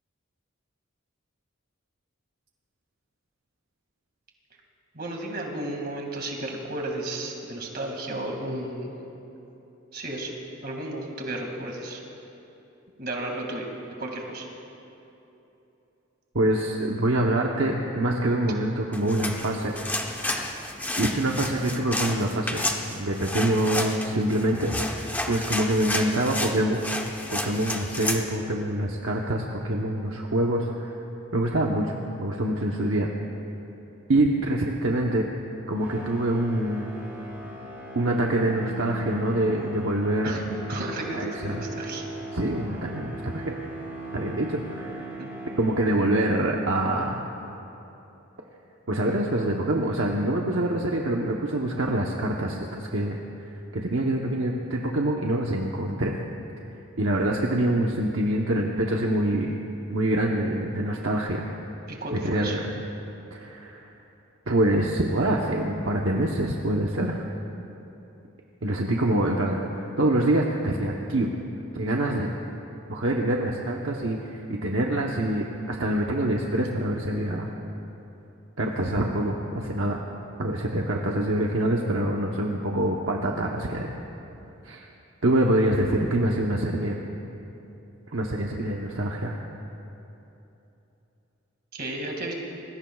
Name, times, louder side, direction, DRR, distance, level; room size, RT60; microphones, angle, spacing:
voice 1, 4.9-8.9 9.9-10.3 10.6-12.0 13.0-13.7 14.0-14.5 40.2-40.4 40.7-42.0 45.2-45.3 61.9-62.6 91.7-92.3, right 1 dB, 45° right, 1 dB, 2.2 m, -33 dB
voice 2, 16.3-19.7 21.0-26.8 27.3-30.9 31.3-33.1 34.1-35.2 35.7-36.9 37.9-40.4 41.1-41.7 42.3-43.6 44.1-45.2 45.5-47.2 48.9-53.2 53.7-56.1 57.0-59.6 59.9-61.5 62.1-62.6 63.3-63.9 64.5-67.3 68.6-71.3 71.7-72.3 72.9-77.5 78.6-80.0 80.4-83.9 84.6-84.9 85.2-87.0 88.1-89.3, right 1 dB, 65° right, -1 dB, 1.0 m, -25 dB
sound 1, 18.9-28.2, left 1 dB, 10° left, 1.0 m, -31 dB
sound 2, 35.7-46.5, right 1 dB, 10° right, 3.9 m, -38 dB
26.5 x 20.5 x 2.4 m, 3.0 s
head